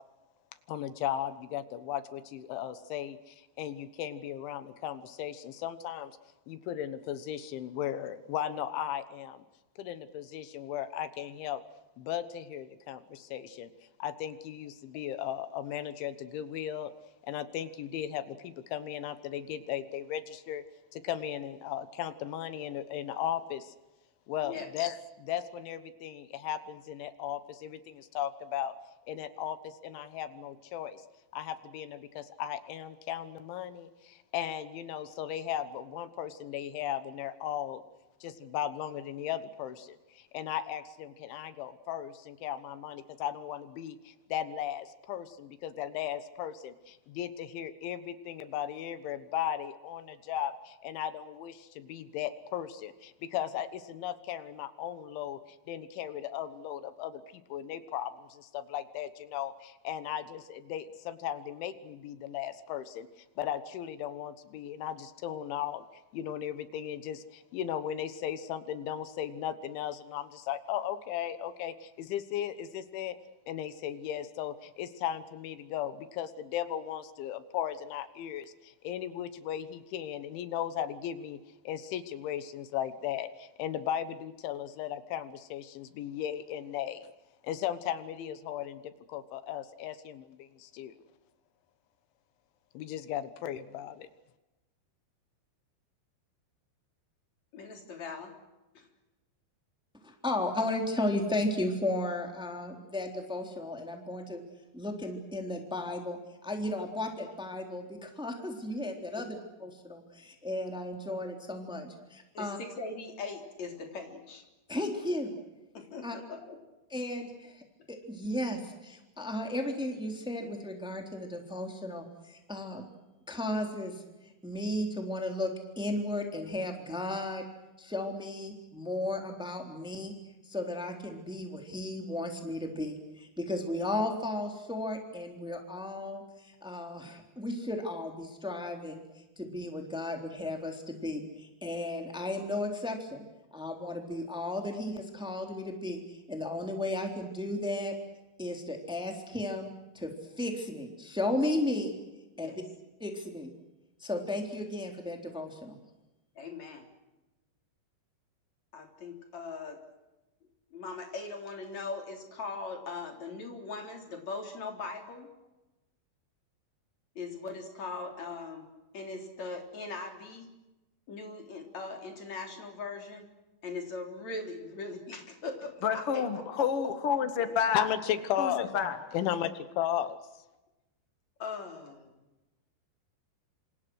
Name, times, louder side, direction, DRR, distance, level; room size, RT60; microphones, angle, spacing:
voice 1, 0.7-6.1 6.5-9.4 9.8-11.6 12.0-13.7 14.0-16.9 17.2-20.6 20.9-23.7 24.3-28.7 29.1-31.0 31.3-37.8 38.2-57.2 57.5-63.1 63.4-65.9 66.1-73.2 73.5-81.4 81.7-87.1 87.4-91.0 92.8-94.1 177.7-178.7 179.1-180.2, left 11 dB, 85° left, 13 dB, 3.6 m, -36 dB
voice 2, 97.5-98.3 98.7-98.9 109.1-109.2 112.3-114.4 115.7-116.6 152.4-152.6 156.4-156.9 158.7-159.8 160.7-165.3 167.2-168.7 168.9-170.5 171.1-173.3 173.6-176.2 181.4-182.1, left 4 dB, 40° left, 3 dB, 4.5 m, -40 dB
voice 3, 100.0-104.4 104.7-112.6 114.7-115.3 116.0-116.2 116.9-122.8 123.3-124.0 124.4-127.4 127.8-130.1 130.4-139.0 139.4-143.2 143.5-147.9 148.4-149.7 149.9-152.0 152.4-152.6 153.0-153.5 154.0-155.8, left 1 dB, ahead, 3 dB, 2.8 m, -34 dB
voice 4, 175.8-177.9 178.4-179.0, left 7 dB, 65° left, 8 dB, 1.4 m, -29 dB
28.0 x 27.0 x 6.5 m, 1.0 s
omnidirectional pair, 5.3 m